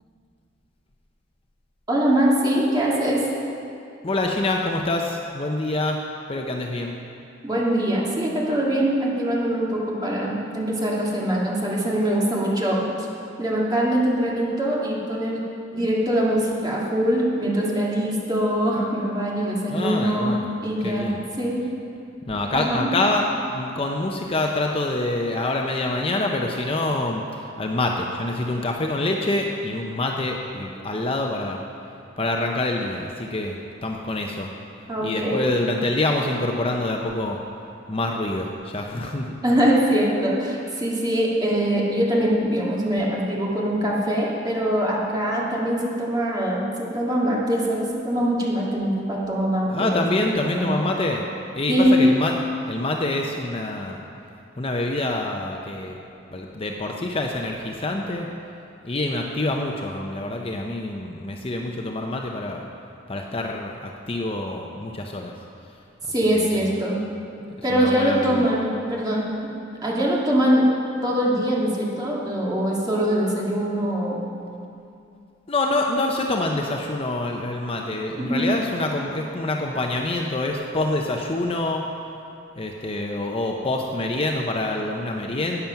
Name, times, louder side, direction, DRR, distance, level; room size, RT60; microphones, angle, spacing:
voice 1, 1.9-3.2 7.4-13.1 13.4-15.4 15.7-21.6 22.5-22.9 34.9-35.5 39.4-50.0 50.6-50.7 51.7-52.0 66.1-67.0 67.6-69.3 69.8-70.6 71.0-74.2 78.2-78.6, right 1 dB, 20° right, -4 dB, 2.1 m, -23 dB
voice 2, 4.0-6.0 6.3-6.9 19.7-20.5 20.8-21.2 22.3-23.2 23.5-31.6 32.2-34.5 35.0-37.4 37.9-39.3 49.7-51.2 51.5-54.0 54.6-56.0 56.3-58.3 58.8-62.6 63.1-65.3 66.3-66.7 67.7-68.5 73.2-73.4 75.5-81.8 82.6-85.6, left 2 dB, 30° left, 1 dB, 0.7 m, -26 dB
12.5 x 9.2 x 5.8 m, 2.6 s
head